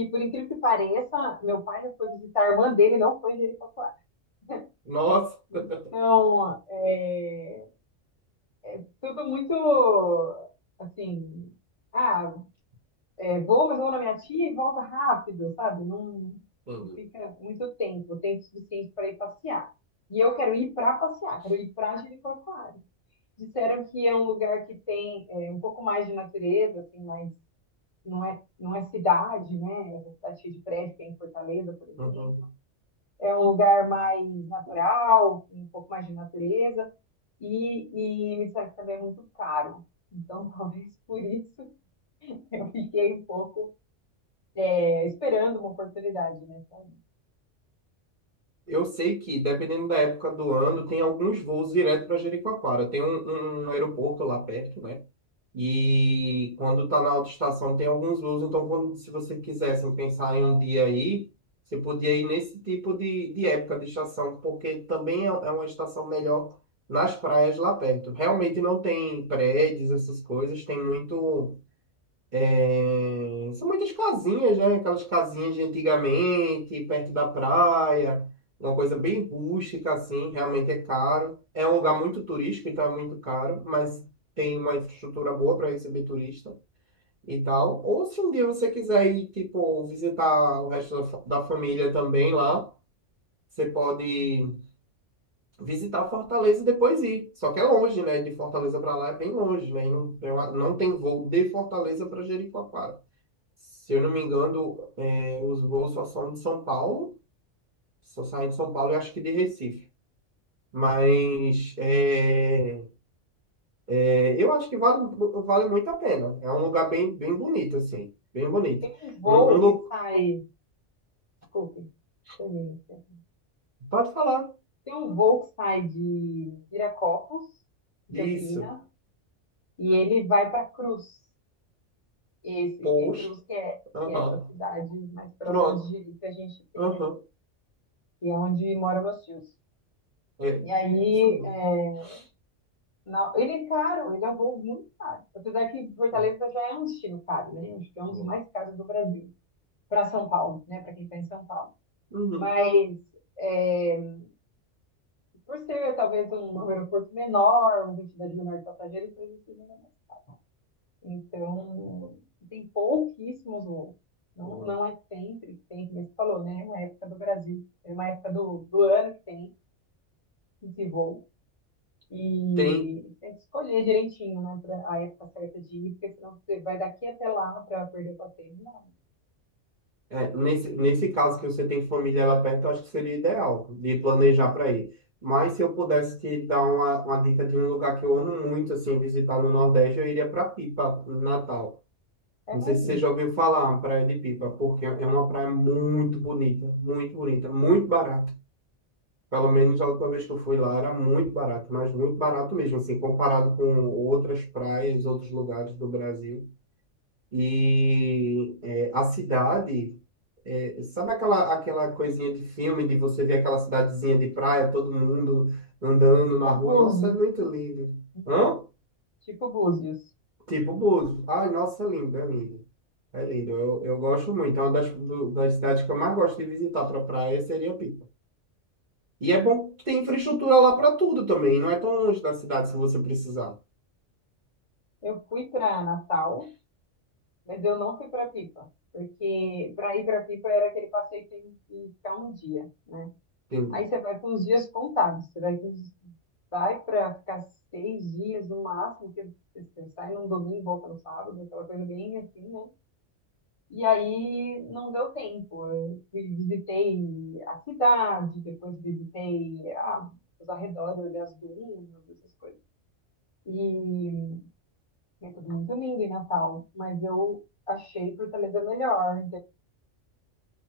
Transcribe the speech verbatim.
E por incrível que pareça, meu pai foi visitar a irmã dele, não foi em Jericoacoara. Nossa! Então, é, é tudo muito, assim, ah, é, vou, mas vou na minha tia e volta rápido, sabe? Não, não fica muito tempo, tempo suficiente para ir passear. E eu quero ir para passear, quero ir para Jericoacoara. Disseram que é um lugar que tem é, um pouco mais de natureza, assim, mas não é, não é cidade, né? É cidade cheia de prédio, tem em Fortaleza, por exemplo. Uhum. É um lugar mais natural, um pouco mais de natureza, e, e me disseram que também é muito caro. Então, talvez por isso eu fiquei um pouco é, esperando uma oportunidade, né? Eu sei que, dependendo da época do ano, tem alguns voos direto para Jericoacoara. Tem um, um aeroporto lá perto, né? E quando está na autoestação tem alguns voos. Então, quando, se você quisesse pensar em um dia aí, você podia ir nesse tipo de, de época de estação, porque também é uma estação melhor nas praias lá perto. Realmente não tem prédios, essas coisas, tem muito... É, são muitas casinhas, né? Aquelas casinhas de antigamente, perto da praia, uma coisa bem rústica, assim, realmente é caro. É um lugar muito turístico, então é muito caro, mas tem uma infraestrutura boa para receber turista e tal. Ou se um dia você quiser ir, tipo, visitar o resto da, da família também lá, você pode visitar Fortaleza e depois ir. Só que é longe, né? De Fortaleza para lá é bem longe, né? E não, não tem voo de Fortaleza para Jericoacoara. Se eu não me engano, é, os voos só são de São Paulo, só saem de São Paulo e acho que de Recife. Mas é, é, eu acho que vale, vale muito a pena. É um lugar bem, bem bonito, assim. Bem bonito. Tem um voo um, um... que sai... Desculpe. Pode falar. Tem um voo que sai de Viracopos, Campinas, e ele vai para Cruz. Esse Cruz, que é, que uhum. é essa cidade mais próxima de que a gente tem. Uhum. E é onde mora meus tios. É. E aí, é, não, ele é caro, ele é um voo muito caro. Apesar que Fortaleza já é um destino caro, né? Acho que é um dos mais caros do Brasil. Para São Paulo, né? Para quem está em São Paulo. Uhum. Mas... É, por ser talvez um aeroporto menor, uma quantidade menor de passageiros, então isso seja mais caro. Então, tem pouquíssimos voos. Não, não é sempre que tem, como você falou, né? É uma época do Brasil, é uma época do, do ano que tem esse voo. E tem, tem que escolher direitinho, né? Pra a época certa de ir, porque senão você vai daqui até lá para perder o passeio. Não. É, nesse, nesse caso que você tem família lá perto, eu acho que seria ideal de planejar para ir. Mas se eu pudesse te dar uma, uma dica de um lugar que eu amo muito, assim, visitar no Nordeste, eu iria para Pipa, no Natal. É Não sei se você já ouviu falar, Praia de Pipa, porque é uma praia muito bonita, muito bonita, muito barata. Pelo menos a última vez que eu fui lá era muito barato, mas muito barato mesmo, assim, comparado com outras praias, outros lugares do Brasil. E é, a cidade... É, sabe aquela, aquela coisinha de filme de você ver aquela cidadezinha de praia, todo mundo andando na rua? Nossa, é muito lindo. Hã? Tipo Búzios. Tipo Búzios. Ai, nossa, é lindo, é lindo. É lindo, eu, eu gosto muito. É uma das, do, das cidades que eu mais gosto de visitar para praia seria Pipa. E é bom que tem infraestrutura lá para tudo também, não é tão longe da cidade se você precisar. Eu fui para Natal, mas eu não fui para Pipa. Porque para ir para Pipa era aquele passeio que tem que ficar um dia, né? Sim. Aí você vai com os dias contados. Você vai, vai para ficar seis dias no máximo, porque você sai num domingo e volta no sábado, aquela coisa bem assim, né? E aí não deu tempo. Eu visitei a cidade, depois visitei ah, os arredores das dunas, essas coisas. E é tudo muito lindo em Natal, mas eu achei Fortaleza melhor.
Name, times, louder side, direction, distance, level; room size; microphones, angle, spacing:
voice 1, 0.0-3.9 4.5-4.6 5.5-5.7 5.9-7.7 8.6-10.5 10.8-11.5 11.9-12.4 13.2-16.4 16.8-19.7 20.1-22.7 23.4-27.3 28.0-32.3 33.2-36.9 37.4-39.1 39.4-39.8 40.1-41.7 42.2-43.7 44.6-46.9 119.0-119.6 119.9-120.4 121.5-121.9 122.4-123.0 124.9-127.4 128.2-128.8 129.8-131.1 132.4-133.8 134.1-134.2 134.6-137.0 138.2-139.4 140.6-142.2 143.1-149.3 149.9-151.7 152.3-153.0 153.4-154.3 155.5-159.7 161.0-162.1 162.5-163.9 164.4-169.5 170.6-171.2 172.1-178.7 192.5-193.0 216.5-217.2 218.1-218.3 219.3-220.0 235.0-236.5 237.5-238.7 238.9-243.1 243.7-245.9 246.5-247.4 247.7-249.3 249.5-252.7 253.7-260.1 260.5-261.9 262.4-262.5 263.5-264.4 265.2-267.4 267.7-269.4, left 2 dB, 30° left, 0.9 m, -28 dB
voice 2, 4.9-5.9 16.7-17.0 32.0-32.5 34.7-34.8 48.7-55.0 55.5-61.2 61.7-66.5 66.9-71.6 72.3-78.3 78.6-84.0 84.4-86.6 87.3-92.7 93.6-94.6 95.6-103.0 103.9-107.1 108.2-109.8 110.7-112.9 113.9-118.1 118.3-118.8 119.3-119.8 122.3-122.4 123.8-124.5 128.1-128.7 132.8-133.3 133.9-134.5 135.5-135.8 136.8-137.2 140.4-140.7 141.2-141.4 148.1-148.3 152.1-152.5 164.4-164.7 172.6-172.9 180.1-184.9 185.2-191.8 192.5-198.3 199.3-206.5 207.3-210.0 210.5-218.6 220.5-222.6 223.1-228.0 229.2-233.5 243.5-243.8, right 1 dB, 45° right, 0.9 m, -25 dB
2.5 x 2.3 x 2.9 m
omnidirectional pair, 1.3 m